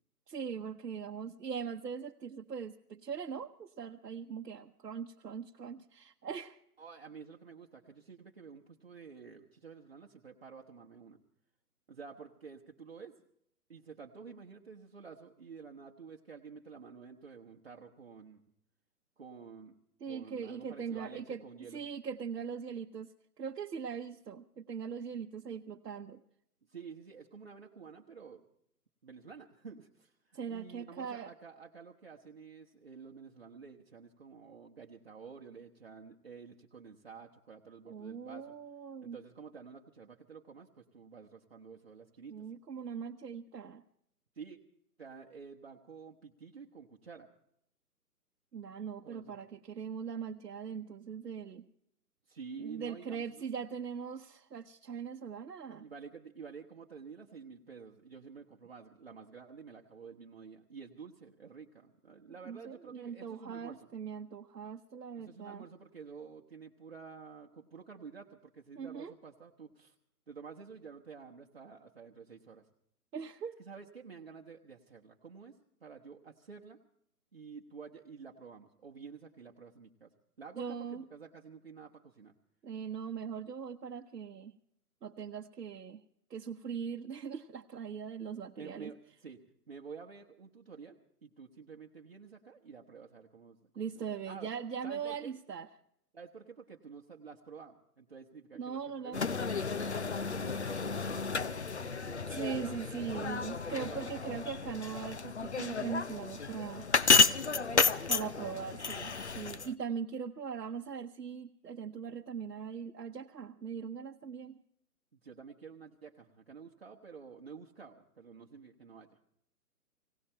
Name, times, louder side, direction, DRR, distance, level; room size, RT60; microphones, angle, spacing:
voice 1, 0.3-6.6 20.0-26.2 30.3-31.3 37.8-39.2 42.3-43.8 48.5-51.7 52.6-55.9 62.4-65.6 68.8-69.1 73.1-73.6 80.6-81.0 82.6-84.5 85.0-86.0 86.3-88.9 93.8-95.7 98.5-99.2 102.3-106.9 108.1-114.5, right 6 dB, 85° right, 2 dB, 1.0 m, -40 dB
voice 2, 6.8-11.2 11.9-13.1 13.7-18.4 19.2-19.8 20.0-21.8 26.7-28.4 29.0-38.5 39.0-42.4 44.3-44.6 45.0-47.3 49.0-49.4 52.3-53.4 55.8-63.9 65.2-69.9 70.3-72.6 73.6-76.8 77.3-82.3 88.6-89.4 89.7-94.5 94.8-95.4 96.1-99.2 99.8-103.4 103.8-104.4 107.6-108.0 108.4-108.8 115.1-119.2, right 5 dB, 40° right, 0 dB, 1.0 m, -50 dB
sound 1, 99.1-109.7, left 4 dB, 45° left, 0.5 m, -31 dB
18.5 x 18.0 x 4.3 m, 0.72 s
hypercardioid pair, 175°, 48 cm